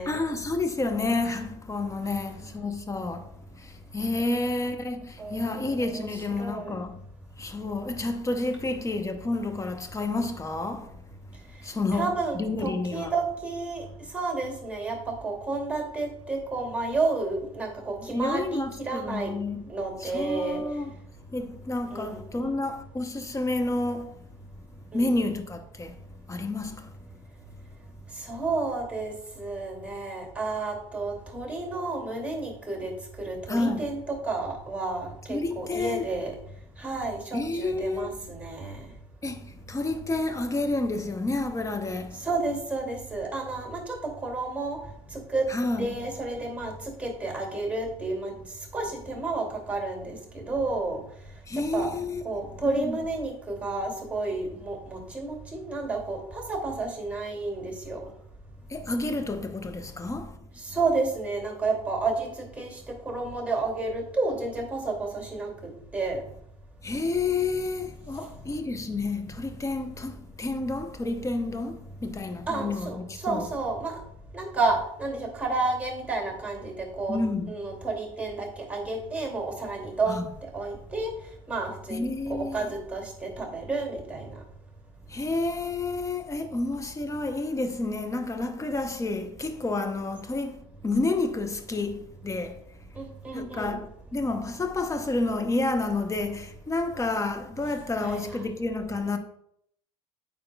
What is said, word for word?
ああ、そうですよね。発酵のね、そうそう。へえ、いや、いいですね。でもなんか、そう、チャット ジーピーティー で今度から使いますか？その多分料理に時々は。そうですね。やっぱこう献立ってこう迷うなんかこう決まりきらないので、そう。え、なんか、うん、どんなおすすめのメニューとかってありますか？そうですね。あと鶏の胸肉で作る鶏は天とかは結い。構鶏家天。ではいしょっちゅう出まえすね。ー、え、鶏天揚げるんですよね、油で。そうですそうです。あのまあちょっと衣作っはてそれでまあつけてあげるっていう、まあ、少し手間はかかるんですけど、い。へやっぱえ。こう鶏胸肉がすごいももちもちなんだこうパサパサしないんですよ。え、揚げるとってことですか？そうですね。なんかやっぱ味付けして衣で揚げると全然パサパサしなくって。へえ、あ、いいですね。鶏天、と天丼鶏天丼みたいな感あ、じのそ、できそうそそう。まあ、なんか、なんでしょう、唐揚げみたいな感じで、う。うこう、うん、ん。鶏天だけ揚げて、もうお皿にドンあ、って置いて、まあ、普通へにこうおかずえ。として食べるみたいな。へえ、え、面白い。いいですね。なんか楽だし、結構あの、鶏、胸肉好きで、うんうなんんうん。か、でもパサパサするの嫌なので、なんかどうやったら美味しくできるのかな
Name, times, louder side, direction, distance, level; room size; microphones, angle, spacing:
voice 1, 0.0-3.3 3.6-6.9 7.4-10.9 11.6-13.1 18.1-19.6 20.0-20.9 21.3-24.1 24.9-26.0 26.3-26.9 33.5-33.9 35.3-36.1 37.3-38.1 39.2-42.3 45.5-45.9 51.5-52.3 52.6-53.0 58.7-60.4 66.8-73.5 77.1-77.5 80.1-80.2 81.9-82.7 85.1-92.6 93.3-99.2, left 2 dB, 20° left, 0.9 m, -30 dB
voice 2, 2.0-2.6 4.2-4.6 5.2-6.8 11.9-13.8 14.1-19.3 19.7-20.6 21.9-22.5 24.9-25.1 28.1-32.9 33.2-36.3 36.8-38.9 42.2-44.8 45.1-45.5 45.8-48.3 48.7-51.0 51.7-51.9 52.2-58.0 60.6-66.2 72.5-74.0 74.3-77.2 77.5-80.2 80.5-81.1 81.5-82.0 82.3-84.3 93.0-93.8 98.0-98.2, right 3 dB, 10° right, 2.7 m, -31 dB
8.7 x 5.2 x 2.3 m
hypercardioid pair, 75°, 16 cm